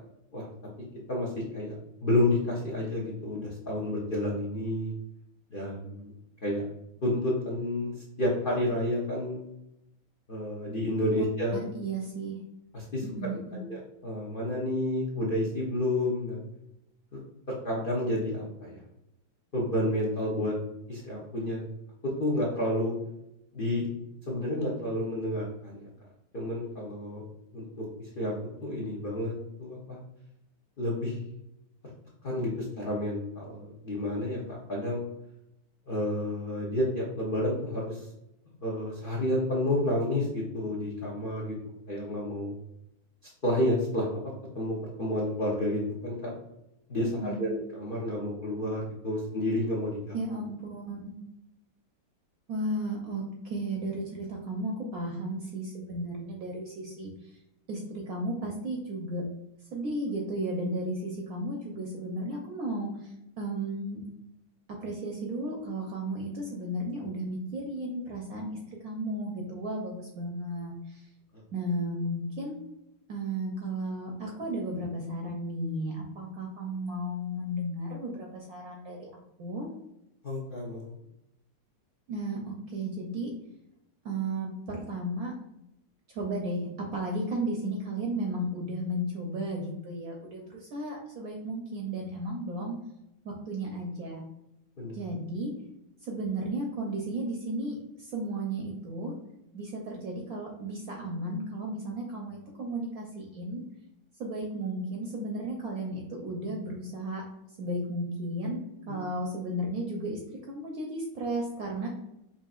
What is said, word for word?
wah tapi kita masih kayak belum dikasih aja gitu, udah setahun berjalan ini, dan kayak tuntutan setiap hari raya kan, eee, di Indonesia Tuntutan iya sih. pasti suka Mhm. ditanya, eee, "Mana nih, udah isi belum?" Nah, te terkadang jadi apa ya, beban mental buat istri akunya. Aku tuh nggak terlalu di sebenarnya nggak terlalu mendengarkan ya, Kak. Cuman kalau untuk istri aku tuh ini banget tuh apa, lebih tertekan gitu secara mental. Gimana ya, Kak, kadang, eee, dia tiap lebaran tuh harus, eee, seharian penuh nangis gitu di kamar gitu, kayak nggak mau setelah ya, setelah apa, ketemu pertemuan keluarga gitu kan, Kak, dia Mhm. seharian di kamar nggak mau keluar gitu, sendiri nggak mau Ya diganggu. ampun. Wah, oke. Dari cerita kamu aku paham sih sebenarnya dari sisi istri kamu pasti juga sedih gitu ya, dan dari sisi kamu juga sebenarnya aku mau, mmm, apresiasi dulu kalau kamu itu sebenarnya udah mikirin perasaan istri kamu gitu. Wah, bagus banget. Nah, mungkin, eee, kalau aku ada beberapa saran nih, apakah kamu mau mendengar beberapa saran dari aku? Mau, Kak, mau. Nah, oke. Jadi, eee, pertama coba deh, apalagi kan di sini kalian memang udah mencoba gitu ya, udah berusaha sebaik mungkin dan emang belum waktunya aja. Bener. Jadi, sebenarnya kondisinya di sini semuanya itu bisa terjadi kalau bisa aman kalau misalnya kamu itu komunikasiin sebaik mungkin. Sebenarnya kalian itu udah berusaha sebaik mungkin, Mhm. kalau sebenarnya juga istri kamu jadi stres karena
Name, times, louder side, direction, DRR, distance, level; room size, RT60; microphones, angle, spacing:
voice 1, 1.1-4.9 5.5-6.1 6.4-6.7 7.0-9.4 10.3-11.6 12.7-13.3 13.6-16.4 17.5-18.8 19.5-20.5 20.9-21.6 22.0-22.9 23.5-23.9 24.3-25.9 26.3-27.2 27.5-28.3 28.6-30.0 30.8-31.2 32.2-35.0 35.9-38.1 38.6-41.6 41.9-42.5 43.4-44.2 44.5-46.3 46.9-50.2 71.3-71.4 80.2-80.9 94.8-95.0 108.9-109.0, left 1 dB, 80° left, -5 dB, 0.4 m, -30 dB
voice 2, 11.8-12.4 13.0-13.6 47.2-47.4 50.1-51.1 52.5-57.3 57.7-57.8 58.1-59.2 59.7-64.0 64.8-71.0 71.5-72.6 73.1-79.1 79.4-79.7 82.1-83.3 84.0-85.3 86.1-92.8 93.2-94.2 94.9-95.5 96.0-99.1 99.5-103.6 104.2-107.2 107.6-108.6 108.9-111.9, right 1 dB, 65° right, 0 dB, 0.9 m, -34 dB
5.6 x 2.6 x 2.4 m, 0.85 s
omnidirectional pair, 2.2 m